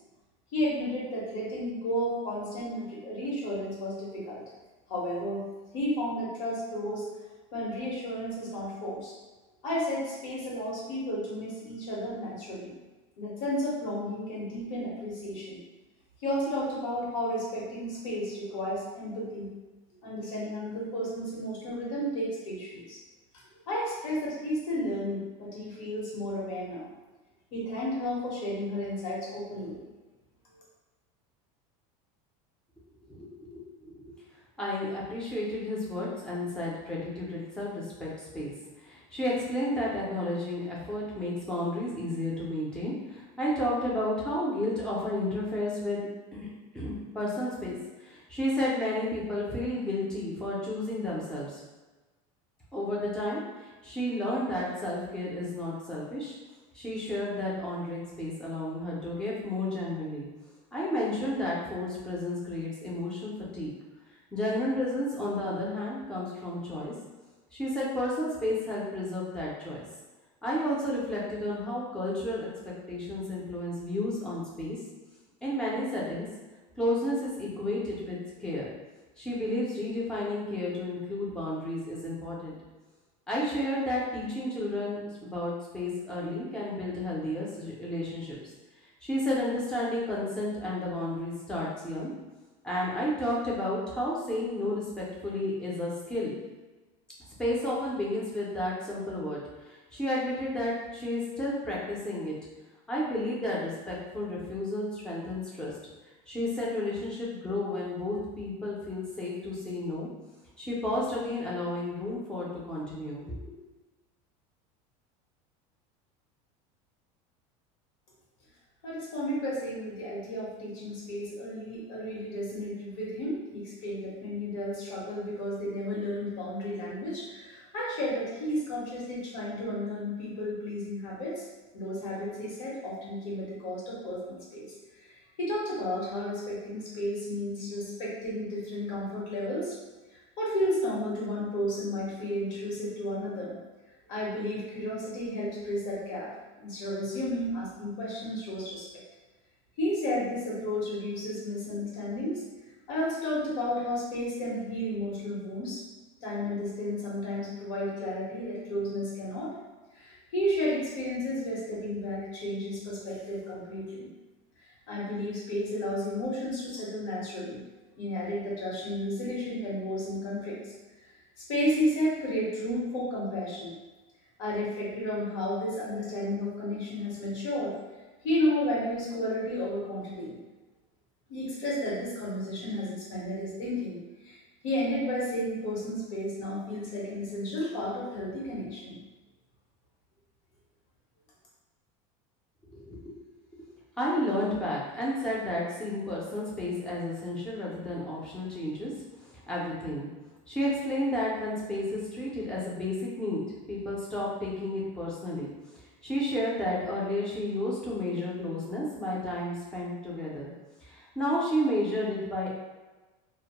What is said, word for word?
He admitted that letting go of constant re- reassurance was difficult. However, he found that trust grows when reassurance is not forced. I said space allows people to miss each other naturally. That sense of longing can deepen appreciation. He also talked about how respecting space requires empathy. Understanding another person's emotional rhythm takes patience. I expressed that he's still learning, but he feels more aware now. He thanked her for sharing her insights openly. I appreciated his words and said gratitude itself respects space. She explained that acknowledging effort makes boundaries easier to maintain. I talked about how guilt often interferes with personal space. She said many people feel guilty for choosing themselves. Over the time, she learned that self care is not selfish. She shared that honoring space, allowing her to give more genuinely. I mentioned that forced presence creates emotional fatigue. Genuine presence, on the other hand, comes from choice. She said personal space helped preserve that choice. I also reflected on how cultural expectations influence views on space. In many settings, closeness is equated with care. She believes redefining care to include boundaries is important. I shared that teaching children about space early can build healthier s- relationships. She said understanding consent and the boundaries starts young. And I talked about how saying no respectfully is a skill. Space often begins with that simple word. She admitted that she is still practicing it. I believe that respectful refusal strengthens trust. She said relationships grow when both people feel safe to say no. She paused again, allowing room for it to continue. I responded by saying that the idea of teaching space early uh, really resonated with him. He explained that many adults struggle because they never learned boundary language. I shared that he is consciously trying to unlearn people pleasing habits. Those habits, he said, often came at the cost of personal space. He talked about how respecting space means respecting different comfort levels. What feels normal to one person might feel intrusive to another. I believe curiosity helped bridge that gap. Instead of assuming, asking questions shows respect. He said this approach reduces misunderstandings. I also talked about how space can heal emotional wounds. Time and distance sometimes provide clarity that closeness cannot. He shared experiences where stepping back changes perspective completely. I believe space allows emotions to settle naturally. He added that rushing resolution can worsen conflicts. Space, he said, create room for compassion. I reflected on how this understanding of connection has matured. He now values quality over quantity. He expressed that this conversation has expanded his thinking. He ended by saying personal space now feels like an essential part of healthy connection. I learned back and said that seeing personal space as essential rather than optional changes everything. She explained that when space is treated as a basic need, people stop taking it personally. She shared that earlier she used to measure closeness by time spent together. Now she measured it by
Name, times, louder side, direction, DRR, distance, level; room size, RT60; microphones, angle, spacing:
voice 1, 0.5-4.4 4.9-5.4 5.7-7.0 7.5-9.1 9.6-12.7 13.2-15.6 16.2-19.5 20.0-23.0 23.7-26.9 27.5-29.8 118.8-131.4 131.7-134.7 135.0-135.1 135.4-139.7 140.4-143.6 144.1-146.3 146.6-148.9 149.8-152.4 152.9-155.8 156.2-159.6 159.9-164.1 164.9-167.6 168.0-170.6 171.5-173.7 174.4-177.7 178.2-180.4 181.3-184.0 184.2-184.4 184.6-189.0, left 1 dB, 80° left, -5 dB, 1.0 m, -32 dB
voice 2, 33.1-34.1 34.6-38.5 38.8-46.5 46.7-47.8 48.0-51.6 52.7-56.3 56.7-60.3 60.7-63.7 64.3-66.9 67.5-69.8 70.4-74.8 75.4-76.3 76.8-78.7 79.2-82.6 83.3-88.4 89.0-92.1 92.6-96.4 97.4-99.4 99.9-102.3 102.9-105.7 106.3-110.1 110.6-113.6 192.7-193.2 194.0-198.9 199.2-200.1 200.5-203.4 203.7-205.5 206.0-210.5 210.8-212.5, left 1 dB, 5° left, -6 dB, 0.4 m, -32 dB
2.1 x 2.0 x 2.9 m, 1.2 s
cardioid pair, 170°, 16 cm